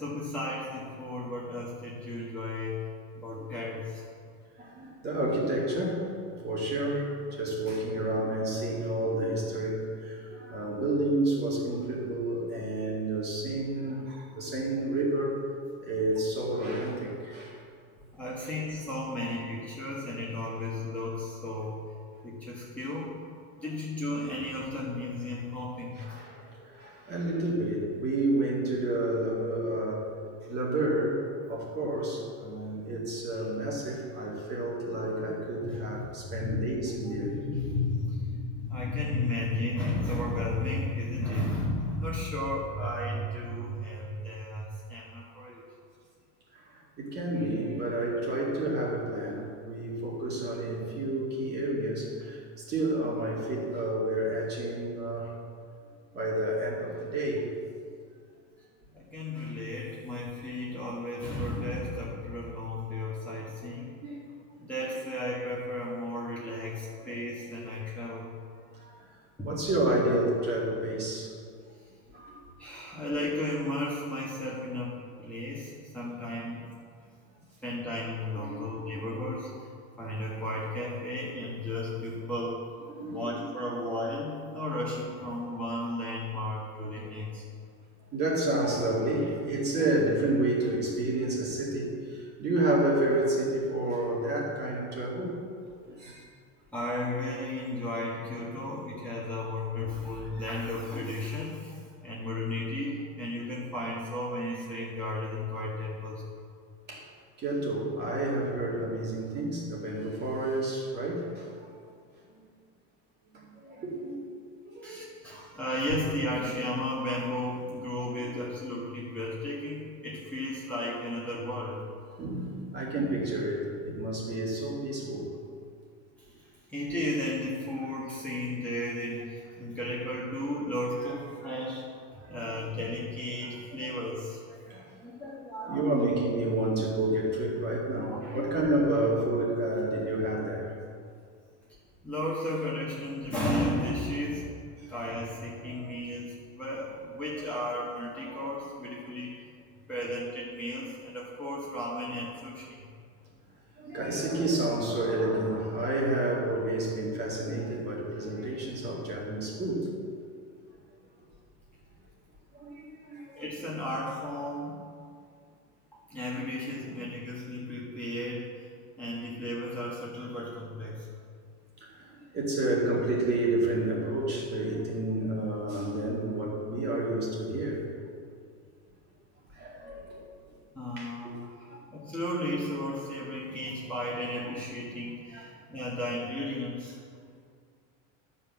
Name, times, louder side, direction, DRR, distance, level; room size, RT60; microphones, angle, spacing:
voice 1, 0.0-4.0 18.1-21.8 22.2-23.2 23.6-26.2 35.6-36.7 37.1-45.6 58.9-63.9 64.6-68.3 69.4-69.6 72.6-76.7 77.6-79.6 80.0-82.7 83.0-87.4 96.7-106.2 114.8-121.8 126.3-131.8 132.3-134.4 135.0-135.9 138.1-138.5 142.0-144.6 144.9-149.3 149.9-152.8 163.3-164.8 166.1-168.7 169.0-171.1 180.7-187.0, left 1 dB, 5° left, -7 dB, 1.6 m, -34 dB
voice 2, 4.6-6.1 6.4-15.3 15.8-17.6 18.4-18.5 26.0-31.2 31.5-37.3 46.5-55.3 56.1-57.5 64.0-64.3 67.0-67.1 68.7-69.1 69.4-71.4 72.1-72.4 73.7-73.8 76.1-76.2 78.5-78.9 82.9-83.4 84.7-84.8 87.0-87.2 88.1-95.3 95.6-96.2 106.9-107.1 107.4-111.7 113.3-115.1 122.2-125.3 131.4-131.7 132.2-132.6 134.6-134.9 135.7-140.7 144.8-144.9 145.6-145.9 148.3-148.5 153.7-159.9 162.5-163.4 171.8-177.9 179.5-180.2 181.0-181.3 181.7-181.8 184.4-184.5 185.3-185.5, right 1 dB, 25° right, -2 dB, 2.2 m, -30 dB
11.5 x 5.7 x 7.3 m, 2.2 s
cardioid pair, 160°, 36 cm